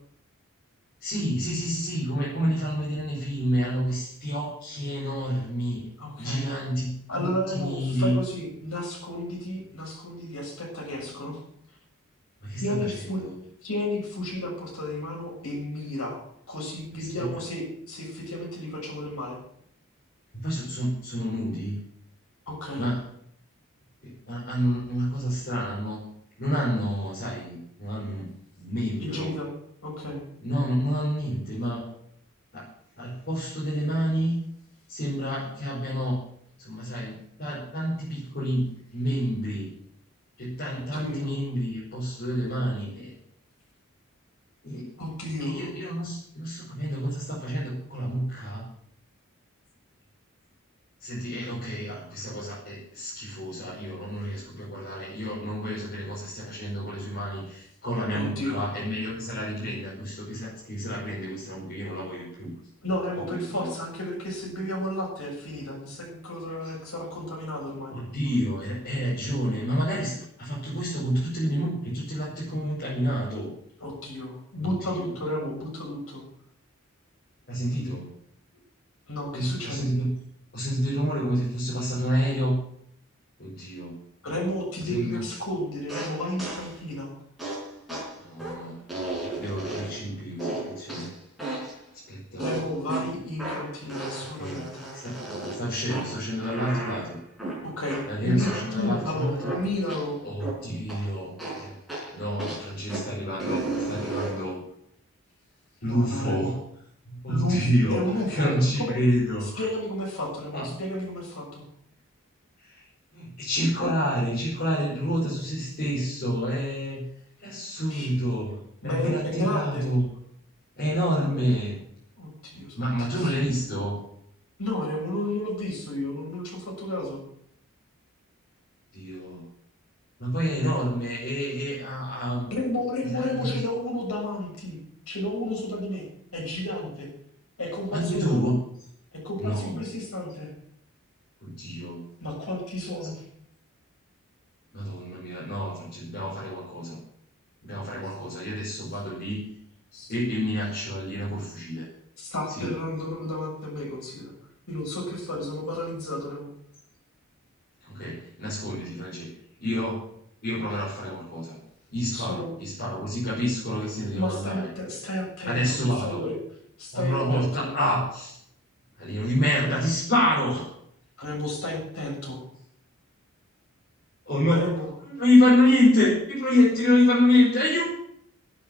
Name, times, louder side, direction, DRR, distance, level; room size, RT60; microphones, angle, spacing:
voice 1, 1.0-5.9 6.2-8.1 11.2-11.3 12.4-13.3 17.2-17.3 20.4-21.8 22.8-23.0 24.0-26.0 26.4-28.3 28.6-29.3 30.4-31.9 32.5-32.7 33.0-34.3 34.9-36.2 36.6-39.7 40.4-43.1 44.6-44.9 45.4-48.7 51.0-62.5 63.1-63.7 67.9-73.5 74.6-75.1 77.5-78.1 79.3-80.1 80.5-82.6 83.4-84.0 84.9-85.2 88.2-88.8 89.3-91.1 92.1-92.5 94.4-94.6 94.9-95.2 95.5-97.2 98.1-99.5 100.2-101.7 102.1-104.6 105.8-106.6 107.2-108.0 108.3-109.7 110.5-110.7 112.6-112.8 113.1-117.1 117.4-120.0 120.8-121.8 122.8-124.0 128.9-129.4 130.2-132.5 133.1-133.6 137.9-138.5 139.4-139.8 141.4-142.1 143.0-143.1 144.7-147.0 147.6-149.5 150.1-151.9 152.5-152.7 157.8-159.3 159.6-160.0 160.4-161.6 161.9-164.7 165.4-166.2 166.9-168.4 169.0-170.7 174.3-174.6 175.1-177.8, equal, 50° left, -8 dB, 5.4 m, -28 dB
voice 2, 6.0-6.5 7.1-11.4 12.6-13.2 13.6-16.2 16.5-19.4 22.5-22.9 29.0-29.6 29.8-30.2 40.9-41.3 45.0-45.7 58.1-58.8 62.8-67.9 73.8-76.2 79.1-79.9 84.2-87.1 92.4-94.9 97.6-98.5 98.8-100.2 105.8-106.5 107.3-108.5 108.8-108.9 109.4-111.6 117.8-118.1 118.8-119.9 122.2-123.3 124.6-127.2 132.5-134.8 135.1-136.0 136.3-137.1 137.6-138.4 139.1-140.5 142.2-143.2 149.9-150.1 152.2-154.3 154.7-156.5 162.1-162.5 164.2-166.4 166.8-167.9 171.2-172.4 174.5-174.9, left 1 dB, 85° left, -1 dB, 7.0 m, -32 dB
sound 1, 85.9-86.8 87.4-90.1 90.4-91.8 92.4-100.1 100.4-101.1 101.4-104.5, right 2 dB, ahead, 4.7 m, -34 dB
11.5 x 8.7 x 9.0 m, 0.69 s
head